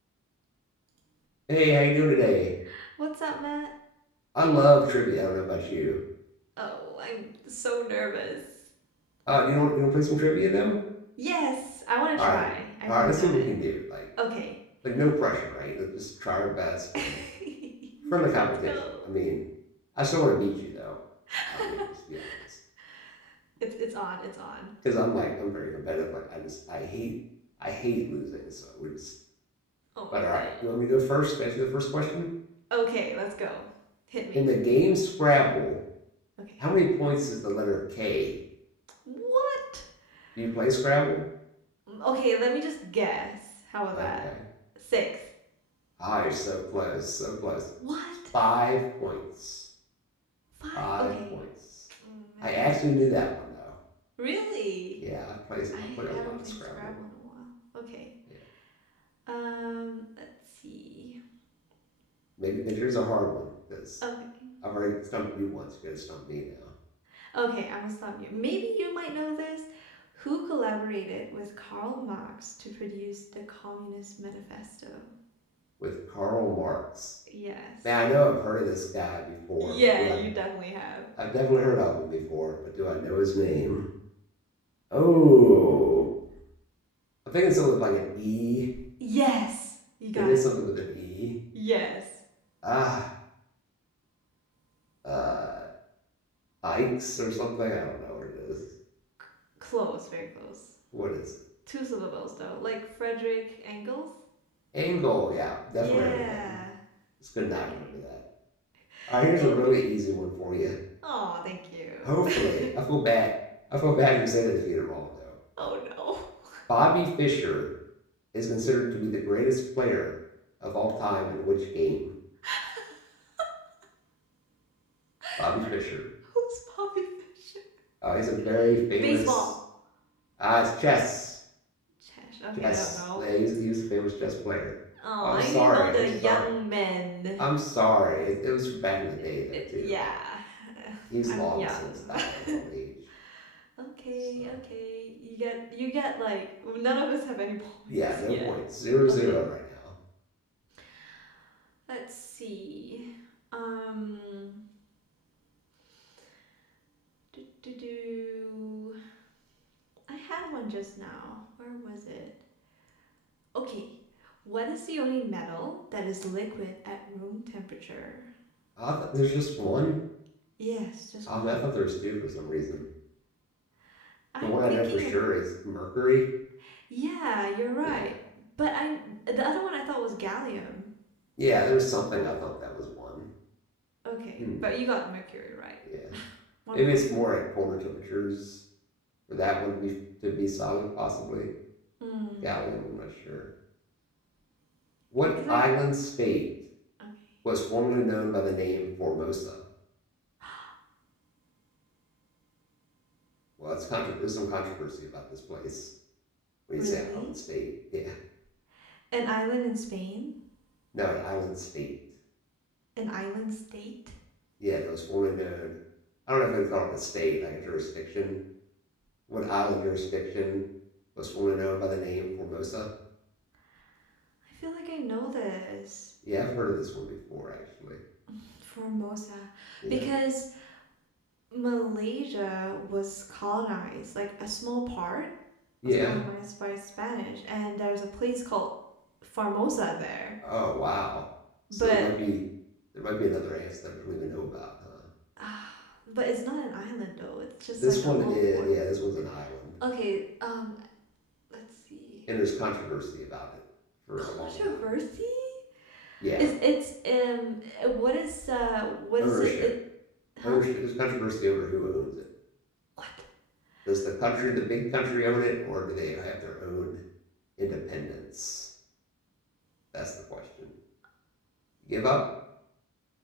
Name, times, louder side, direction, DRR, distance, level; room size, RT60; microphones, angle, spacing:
voice 1, 1.5-2.5 4.3-6.0 9.3-10.8 12.2-12.4 12.9-14.1 14.8-17.2 18.1-18.7 19.1-19.5 20.0-21.0 21.7-21.8 22.1-22.2 24.8-27.1 27.6-29.1 30.1-32.3 34.3-35.8 36.6-38.4 40.4-41.3 43.9-44.4 46.0-47.7 48.3-49.7 50.7-51.4 51.8-51.9 52.4-53.7 55.0-56.9 62.4-64.0 64.6-66.7 75.8-77.2 77.8-80.1 81.2-83.8 84.9-86.1 87.3-88.7 90.2-91.3 92.6-93.1 95.0-95.7 96.6-98.6 100.9-101.3 104.7-106.6 107.4-108.2 109.1-110.8 112.0-113.3 113.7-115.3 116.7-117.7 118.3-120.1 120.6-122.1 125.4-126.1 128.0-129.3 130.4-131.4 132.6-134.7 135.2-136.4 137.4-139.9 141.1-142.3 142.6-142.9 144.2-144.3 147.9-149.9 168.8-170.0 171.3-172.8 174.4-176.3 177.8-178.0 181.4-183.3 184.4-184.6 185.9-186.1 186.7-188.6 189.3-189.9 190.2-191.5 192.4-193.5 195.1-196.4 197.4-199.6 203.6-205.9 206.7-208.1 210.9-211.9 214.6-215.7 216.3-218.4 219.3-220.6 221.2-222.9 226.3-227.5 227.8-228.0 229.8-230.0 235.8-236.2 240.4-241.2 241.7-242.4 242.9-244.7 247.8-249.8 252.3-253.5 254.1-254.6 256.2-256.4 259.2-259.7 260.4-262.1 263.9-267.0 267.6-268.7 269.9-270.7 271.9-272.2, equal, 15° left, -3 dB, 0.5 m, -27 dB
voice 2, 2.7-3.7 6.6-8.4 11.2-13.4 14.2-14.6 16.9-19.1 21.3-21.9 22.1-22.4 22.8-23.3 23.6-24.7 30.0-30.5 32.7-33.7 34.1-34.4 36.6-36.7 39.1-40.5 41.9-43.4 43.6-44.2 44.8-45.3 47.8-48.3 50.6-51.4 52.0-52.7 54.2-55.0 55.7-58.1 59.3-60.3 60.6-61.2 64.0-64.6 67.1-74.7 75.0-75.1 77.3-77.8 79.6-81.1 89.0-89.7 90.0-90.4 91.5-92.1 99.6-100.6 101.7-104.1 105.8-106.8 107.5-107.9 108.9-109.6 111.0-112.7 115.6-116.7 122.4-123.0 123.4-123.5 125.2-125.7 126.3-127.1 127.4-127.6 129.0-129.5 132.0-133.3 135.0-137.5 139.5-142.7 143.1-148.0 148.3-148.5 149.1-149.4 150.8-151.4 151.9-153.2 153.5-154.6 157.3-159.2 160.1-162.3 163.5-163.9 164.5-168.3 170.6-171.6 173.8-175.1 176.6-178.1 178.6-180.9 184.0-185.8 186.1-186.4 186.7-187.0 192.0-192.5 195.4-195.7 197.0-197.1 200.4-200.7 206.8-207.3 208.7-210.3 213.0-214.1 224.5-226.1 228.3-230.8 231.5-235.3 236.1-238.7 239.3-240.4 241.7-242.1 245.4-248.7 249.8-250.8 251.5-251.6 251.9-252.3 254.2-259.7 260.4-260.6 263.0-263.1 263.8-263.9, right 3 dB, 80° right, 3 dB, 0.4 m, -32 dB
3.3 x 2.6 x 2.4 m, 0.75 s
head